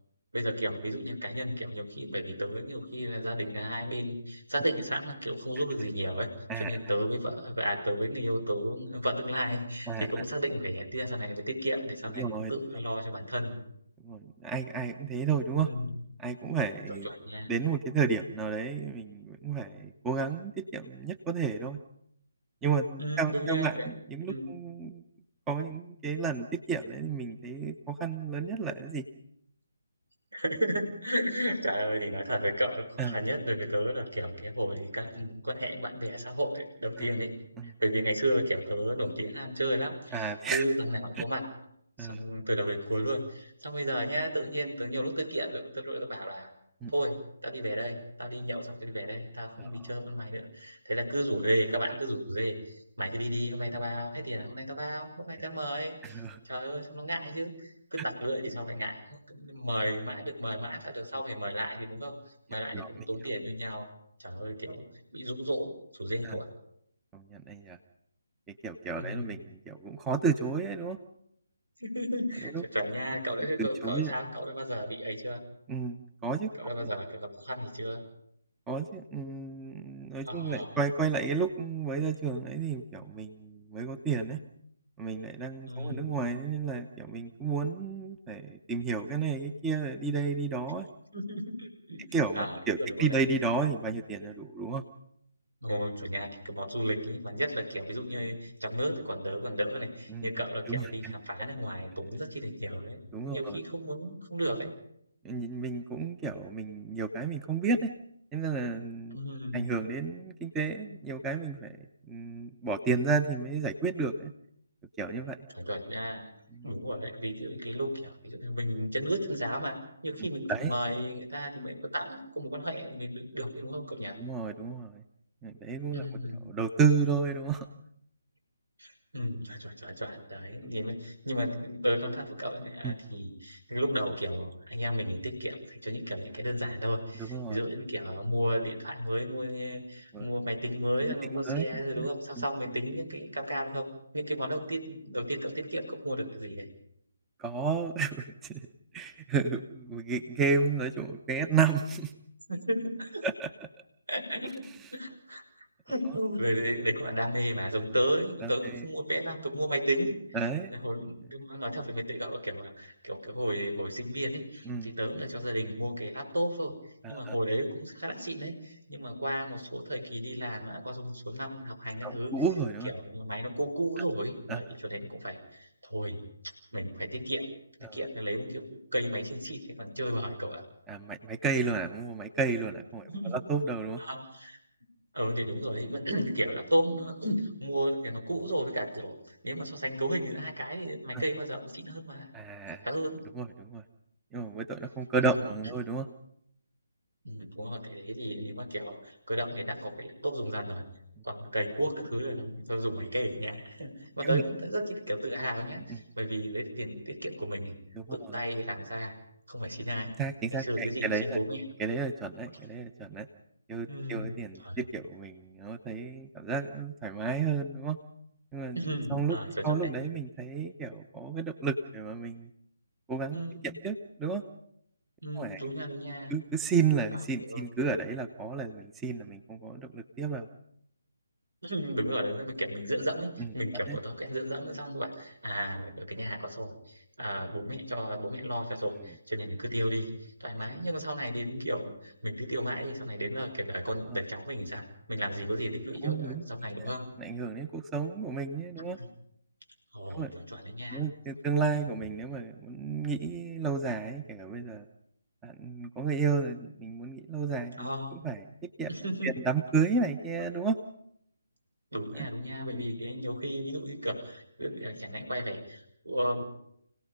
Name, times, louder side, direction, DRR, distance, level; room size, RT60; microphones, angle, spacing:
voice 1, 0.3-13.6 15.6-15.9 16.9-17.5 23.0-23.9 24.3-24.5 30.3-37.3 37.6-41.5 42.0-46.5 46.9-62.2 62.5-63.9 64.2-65.7 66.0-66.5 69.0-69.3 71.8-75.4 76.6-78.0 80.2-80.8 85.7-86.0 91.1-92.0 92.3-93.2 95.6-103.0 103.3-104.7 109.1-109.7 115.5-116.3 116.6-124.2 125.9-126.4 128.8-146.7 152.5-153.3 154.1-154.7 154.9-155.4 155.9-160.4 160.7-172.4 172.8-176.2 176.7-177.5 177.8-180.6 183.0-183.4 184.0-184.6 185.1-192.3 192.7-193.3 195.2-195.7 197.2-200.9 201.2-207.8 208.1-209.1 209.5-210.1 210.5-211.6 213.9-214.8 218.7-219.9 223.3-223.8 225.2-226.3 227.4-227.6 231.6-247.1 248.8-249.1 249.9-251.0 251.7-251.9 257.8-258.2 258.9-259.4 261.9-266.4, equal, 80° right, 6 dB, 6.1 m, -33 dB
voice 2, 12.2-12.5 14.0-15.7 16.2-17.1 17.5-21.8 22.6-25.0 25.5-29.1 33.0-33.2 37.0-37.1 37.6-37.7 40.1-40.6 42.0-42.2 46.8-46.9 49.6-49.9 56.1-56.4 62.7-62.9 66.2-66.4 67.1-67.8 68.5-71.0 72.5-72.6 73.6-74.1 75.7-76.5 76.8-76.9 78.7-84.4 85.0-90.9 92.1-94.8 100.1-100.3 100.7-101.1 103.1-103.6 105.2-107.9 108.3-109.2 109.5-114.3 115.0-115.4 116.6-116.7 120.5-120.7 124.2-125.0 125.4-126.1 126.5-127.7 132.8-132.9 137.2-137.6 140.1-140.3 141.0-141.1 141.5-142.1 142.4-142.5 147.4-148.6 148.9-152.1 153.2-153.7 158.4-158.8 160.3-160.7 164.7-164.9 167.0-167.4 172.0-172.9 174.5-174.6 177.8-178.0 180.9-184.0 191.1-191.2 192.3-192.8 193.4-193.8 194.3-196.1 204.2-204.4 207.9-208.4 210.2-211.4 211.8-213.3 213.7-218.0 218.5-218.8 219.1-219.4 219.6-222.5 223.1-223.4 223.8-224.4 225.4-225.6 226.3-230.5 233.9-234.0 244.1-244.2 246.0-246.5 246.8-246.9 247.2-249.0 250.1-250.3 250.9-254.9 255.4-257.9 258.2-258.9 259.2-260.8 262.2-262.3 262.7-262.8, right 5 dB, 10° right, 9 dB, 0.9 m, -32 dB
29.5 x 18.0 x 5.5 m, 0.71 s
figure-of-eight pair, 150°, 0 cm